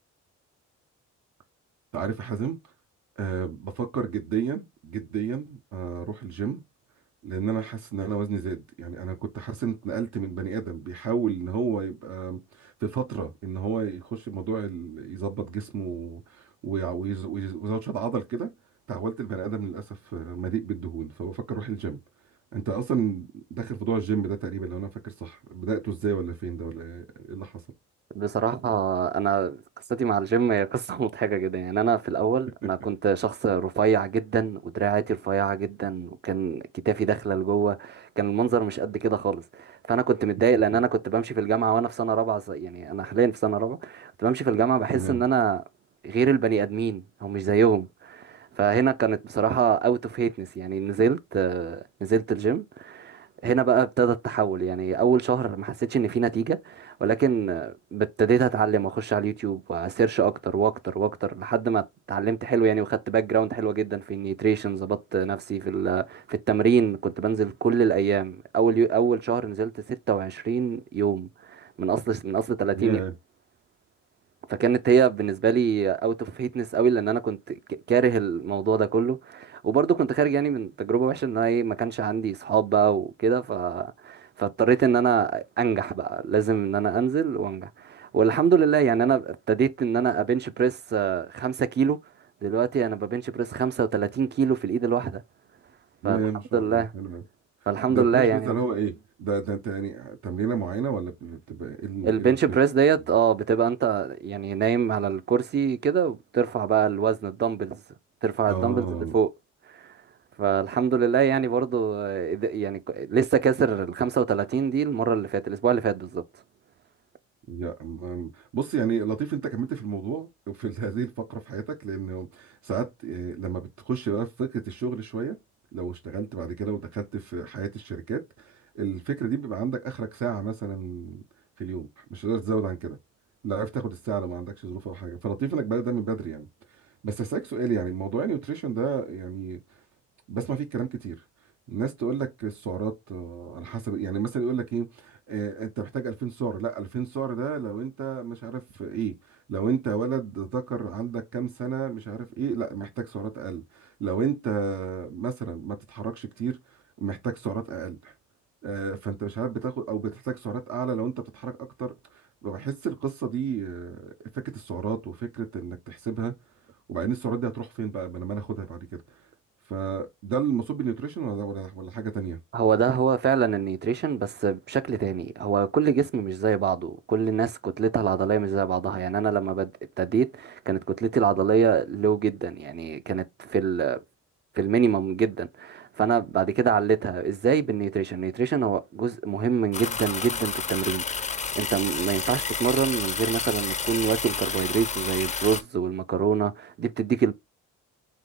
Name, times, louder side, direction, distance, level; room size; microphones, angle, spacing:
voice 1, 1.9-2.6 3.2-6.6 7.2-18.5 18.9-22.0 22.5-27.5 32.6-32.7 44.9-45.2 72.7-73.1 96.0-97.2 97.9-102.4 108.5-109.2 117.5-125.4 125.7-131.2 131.6-133.0 133.4-136.5 137.0-139.6 140.3-141.2 141.7-156.6 157.0-158.1 158.6-166.3 166.9-168.9 169.7-172.4, right 7 dB, 65° right, 0.8 m, -31 dB
voice 2, 28.1-29.6 29.9-45.6 46.0-73.0 74.5-92.0 92.4-95.2 96.0-96.2 96.5-96.9 97.7-98.5 102.0-107.8 108.2-108.9 109.1-109.3 109.8-109.9 110.4-116.2 172.5-179.7 180.0-184.0 184.6-197.3, right 7 dB, 35° right, 0.5 m, -24 dB
sound 1, 189.7-195.6, left 5 dB, 25° left, 0.5 m, -30 dB
3.7 x 2.8 x 3.7 m
cardioid pair, 90°, 30 cm